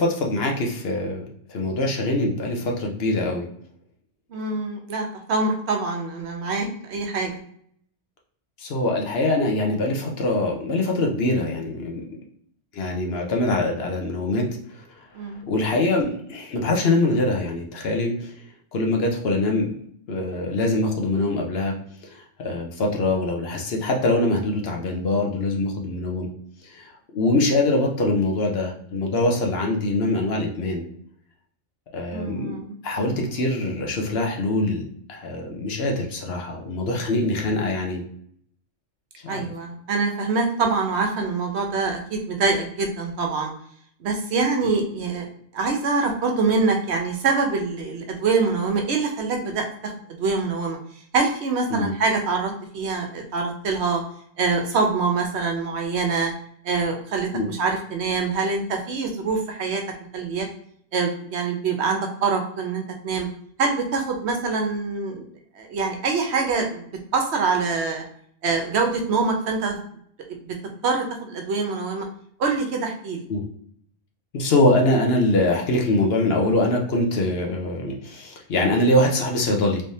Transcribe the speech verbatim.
فضفض معاكِ في في موضوع شاغلني بقى لي فترة كبيرة أوي. إمم، لأ تحت أمرك طبعًا، أنا معاك في أي حاجة. بُصّي، هو الحقيقة أنا يعني بقى لي فترة بقى لي فترة كبيرة يعني م يعني مُعتمد على على المنومات، إمم، والحقيقة ما باعرفش أنام من غيرها، يعني تخيلي كل أمّا آجي أدخل أنام آآ، لازم آخد المنوم قبلها آآ، بفترة، ولو حسيت حتى لو أنا مهدود وتعبان برضه لازم آخد المنوم، ومش قادر أبطّل الموضوع ده، الموضوع وصل عندي نوع من أنواع الإدمان. إمم، آمم، إمم، حاولت كتير أشوف لها حلول، آآ، مش قادر بصراحة، والموضوع خانقني خنقة يعني مش عارف. أيوه، أنا فاهماك طبعًا وعارفة إن الموضوع ده أكيد مضايقك جدًا طبعًا، بس يعني ي عايزة أعرف برضه منّك يعني سبب ال الأدوية المنوّمة، إيه اللي خلّاك بدأت تاخد أدوية منوّمة؟ هل في مثلًا إمم. حاجة اتعرّضت فيها اتعرّضت لها آآ، صدمة مثلًا معيّنة آآ، خلّتك إمم. مش عارف تنام؟ هل أنت في ظروف في حياتك مخلّياك آآ، يعني بيبقى عندك أرق إن أنت تنام؟ هل بتاخد مثلًا يعني أي حاجة بتأثّر على آآ جودة نومك، فأنت ب بتضطر تاخد الأدوية المنومة، قُل لي كده احكِ لي. إمم. بُصّي، هو أنا أنا ال هاحكي لِك الموضوع من أوله، أنا كنت آآ يعني أنا ليّا واحد صاحبي صيدلي.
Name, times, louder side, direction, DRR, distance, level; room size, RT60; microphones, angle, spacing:
voice 1, 0.0-3.5 8.6-12.0 12.7-14.4 14.7-14.8 15.5-18.3 18.7-19.7 20.1-21.7 22.0-26.3 26.6-30.8 31.9-32.6 32.8-38.0 39.2-39.4 51.7-51.9 57.3-57.5 73.3-73.4 74.3-79.8, left 2 dB, 60° left, 1 dB, 0.9 m, -23 dB
voice 2, 4.3-7.3 15.1-15.4 32.1-32.8 39.3-43.5 44.0-45.3 45.5-49.7 50.2-50.8 51.1-54.0 54.4-56.3 56.6-59.8 60.1-60.5 60.9-63.3 63.6-65.2 65.5-68.0 68.4-69.8 70.4-70.5 70.8-72.1 72.4-73.2, right 4 dB, 65° right, 2 dB, 1.0 m, -24 dB
3.3 x 3.2 x 2.7 m, 0.64 s
omnidirectional pair, 1.2 m